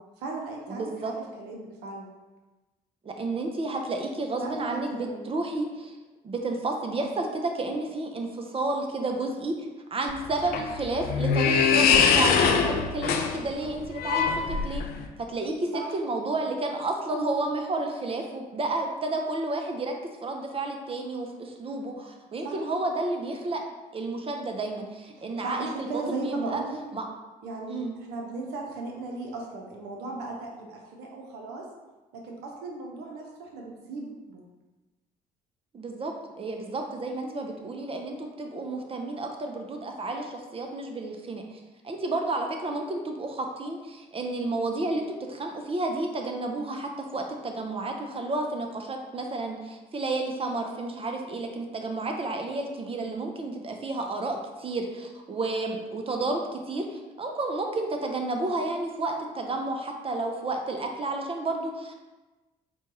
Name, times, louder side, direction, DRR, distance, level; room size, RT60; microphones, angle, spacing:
voice 1, 0.2-2.1 4.4-5.3 15.7-15.9 22.4-22.6 25.1-26.8 27.4-31.6 32.1-34.4, right 3 dB, 70° right, -1 dB, 0.7 m, -36 dB
voice 2, 0.7-1.1 3.0-5.9 6.2-9.5 9.9-14.8 15.2-19.9 20.2-23.6 23.9-26.6 26.9-27.0 27.7-28.0 35.7-41.4 41.8-61.9, right 2 dB, 30° right, 3 dB, 0.6 m, -31 dB
toilet door, 10.1-15.1, left 6 dB, 60° left, 0.4 m, -23 dB
4.3 x 2.3 x 3.0 m, 1.1 s
hypercardioid pair, 55°, 18 cm